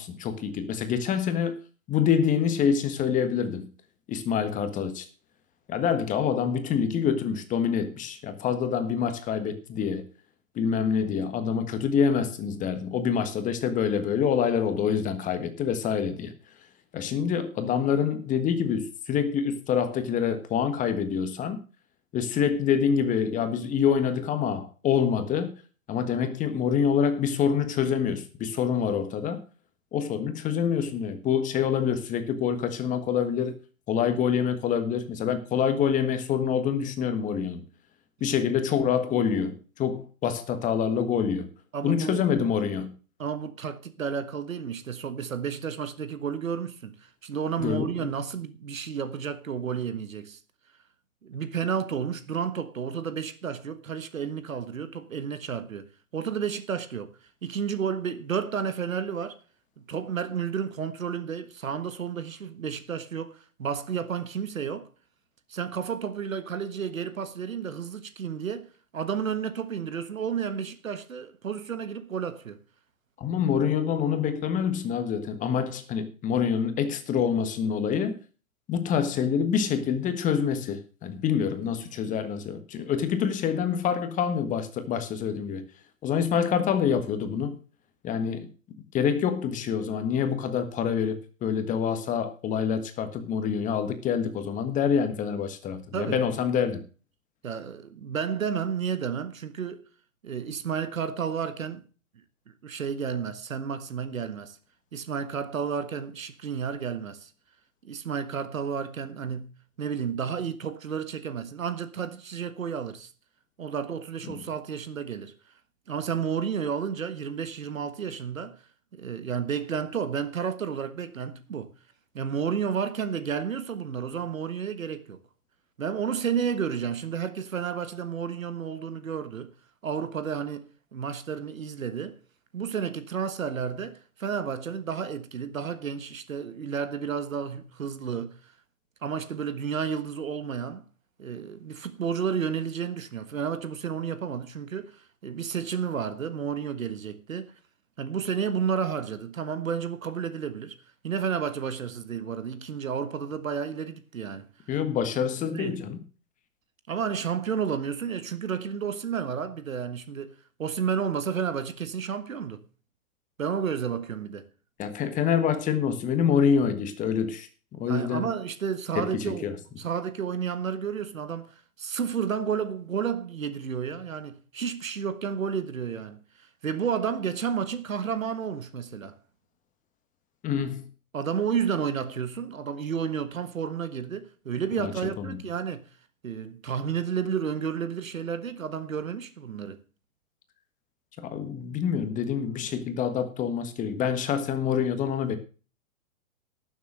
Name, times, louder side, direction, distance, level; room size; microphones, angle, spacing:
voice 1, 0.0-1.6 1.9-3.7 4.1-5.0 5.7-10.0 10.5-16.3 16.9-21.6 22.1-25.5 25.9-29.4 29.9-33.5 33.9-37.6 38.2-41.5 41.8-42.9 47.6-48.1 73.2-78.2 78.7-85.6 86.0-87.6 88.0-88.5 88.9-96.8 114.2-114.4 154.7-156.0 164.8-168.3 168.9-169.6 180.4-180.8 184.8-185.4 191.2-195.4, left 7 dB, 20° left, 1.4 m, -26 dB
voice 2, 41.7-42.2 43.2-46.9 47.2-50.4 51.2-57.1 57.4-59.4 59.9-64.9 65.5-72.6 95.9-96.2 97.4-99.9 100.2-101.9 102.6-104.6 104.9-107.3 107.8-109.5 109.8-113.1 113.6-115.3 115.9-118.6 118.9-121.7 122.1-125.2 125.8-129.5 129.8-130.7 130.9-132.2 132.5-138.4 139.0-140.9 141.2-147.5 148.0-150.8 151.0-154.5 155.5-155.8 156.9-160.3 160.6-162.6 163.4-164.5 167.9-176.2 176.6-179.2 181.1-185.8 186.2-189.8, right 7 dB, 70° right, 1.5 m, -31 dB
12.5 x 7.3 x 6.4 m
figure-of-eight pair, 120°, 42 cm